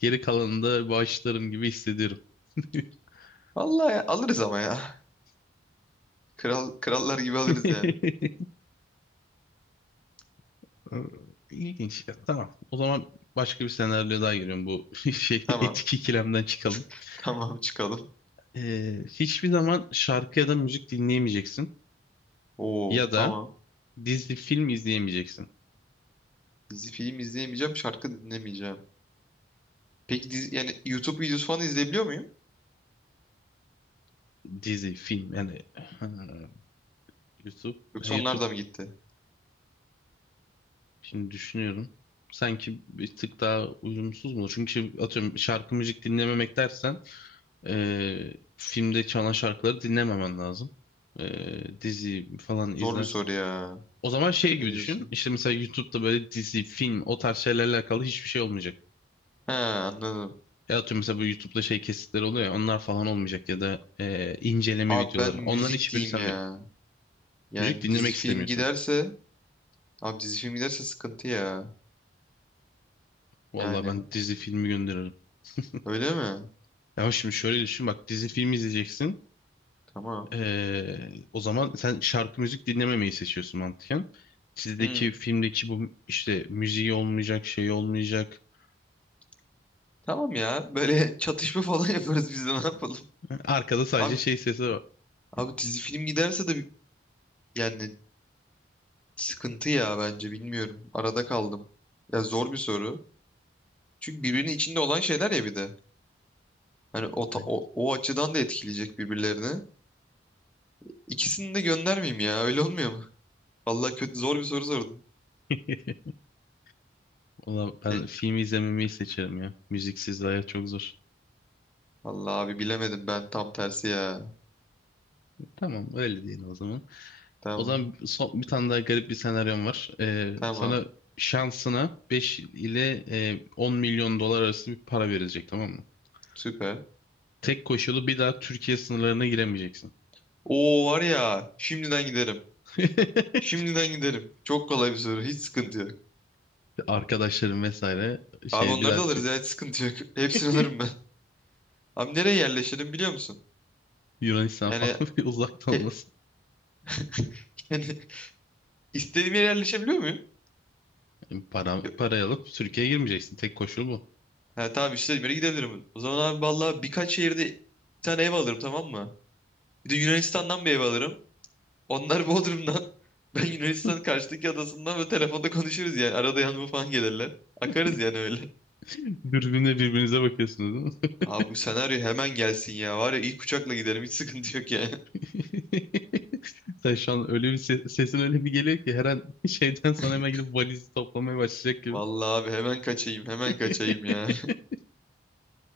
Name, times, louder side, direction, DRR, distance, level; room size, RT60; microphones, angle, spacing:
voice 1, 0.0-2.2 2.6-2.8 3.2-3.3 7.5-8.1 10.9-11.2 11.5-13.0 13.4-17.3 18.5-21.7 22.9-23.3 24.0-25.4 34.4-36.5 37.4-37.7 38.0-38.4 41.0-41.9 42.3-47.4 47.6-50.7 51.2-53.2 54.0-58.7 60.7-66.3 67.6-68.5 73.5-75.1 75.4-75.7 76.1-76.2 77.0-79.1 80.3-84.0 84.6-88.2 93.3-94.8 115.7-115.8 117.5-120.9 125.6-127.2 127.6-130.8 131.2-135.8 137.4-139.9 142.7-143.2 143.8-143.9 146.9-149.0 150.5-150.6 154.2-156.0 161.3-164.0 173.8-173.9 177.7-177.9 178.9-180.9 181.2-181.3 185.3-185.8 186.4-186.5 186.8-192.0 193.7-193.8, left 4 dB, 50° left, 12 dB, 0.4 m, -28 dB
voice 2, 3.6-5.0 6.4-7.8 15.5-15.8 16.7-16.8 17.2-18.1 22.6-23.5 26.7-28.8 30.1-32.3 38.0-38.9 52.8-53.8 54.6-54.9 59.5-60.3 64.9-66.6 67.5-69.1 70.0-71.7 73.6-74.0 75.9-76.5 79.9-80.3 84.8-85.1 90.1-93.0 94.0-94.2 95.4-96.6 97.6-97.9 99.2-101.6 102.1-103.0 104.0-105.7 106.9-109.6 111.1-113.1 113.7-115.0 117.9-118.0 122.0-124.3 127.4-127.8 130.4-130.8 136.4-136.8 140.5-142.4 143.4-145.9 148.5-150.9 152.0-153.4 154.7-155.0 155.7-155.8 156.8-157.4 157.7-158.3 158.9-160.2 164.6-167.5 168.0-169.1 169.8-171.1 171.9-172.8 173.3-177.3 177.7-178.5 181.3-185.0 190.0-190.1 191.9-194.5, left 1 dB, 5° left, 7 dB, 0.8 m, -29 dB
11.5 x 4.9 x 4.6 m, 0.41 s
head